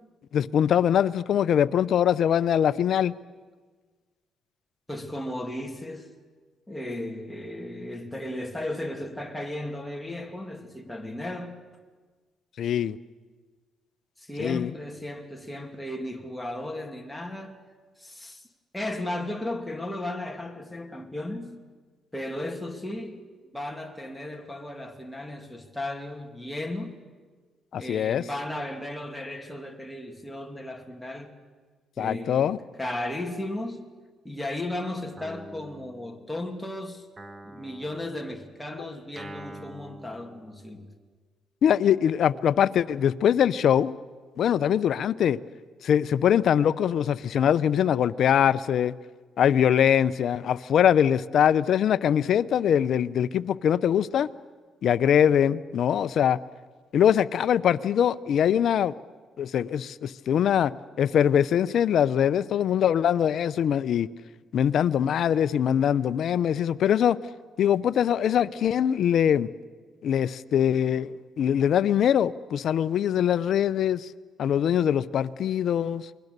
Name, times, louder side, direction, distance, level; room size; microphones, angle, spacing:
voice 1, 0.3-3.1 12.6-13.0 14.4-14.7 27.7-28.2 32.0-32.6 41.6-43.9 44.4-45.4 45.8-48.9 49.4-54.3 54.8-56.4 56.9-58.9 59.4-60.7 61.0-64.1 64.5-67.2 67.6-69.5 70.0-74.1 74.4-76.0, left 9 dB, 65° left, 0.6 m, -22 dB
voice 2, 4.9-6.2 6.7-11.6 14.2-17.6 18.0-18.4 18.7-21.6 22.1-23.3 23.5-27.0 27.7-31.4 32.0-33.9 34.2-37.1 37.4-40.9, left 1 dB, 5° left, 2.5 m, -35 dB
Guitar, 35.2-36.7 37.2-41.1, right 1 dB, 25° right, 1.4 m, -46 dB
27.5 x 21.5 x 6.8 m
cardioid pair, 90°, 0 cm